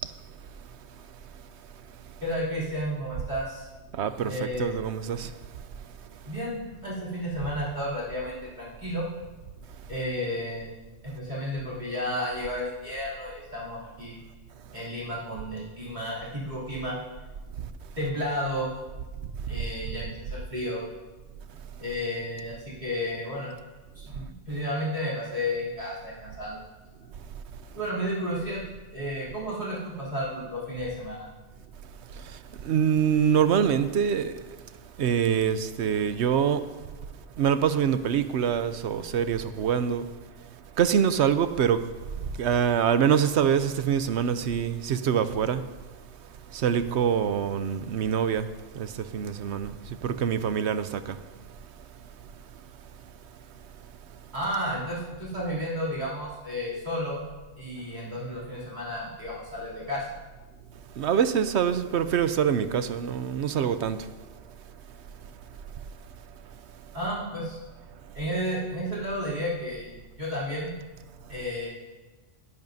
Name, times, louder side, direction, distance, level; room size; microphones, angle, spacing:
voice 1, 2.2-3.7 4.2-4.7 6.2-9.0 9.9-10.7 11.0-14.2 14.7-17.0 17.9-18.7 19.5-20.9 21.8-23.5 23.9-26.6 27.7-28.6 28.9-31.3 54.3-57.2 57.6-60.1 66.9-67.6 68.1-70.7 71.3-71.7, equal, 35° right, 3.2 m, -32 dB
voice 2, 3.9-5.3 17.6-17.7 19.5-19.6 32.2-34.6 35.0-36.7 37.4-40.1 40.8-41.9 42.2-45.6 46.5-51.2 61.0-64.1, right 8 dB, 70° right, 0.9 m, -25 dB
19.5 x 10.5 x 2.7 m
omnidirectional pair, 1.3 m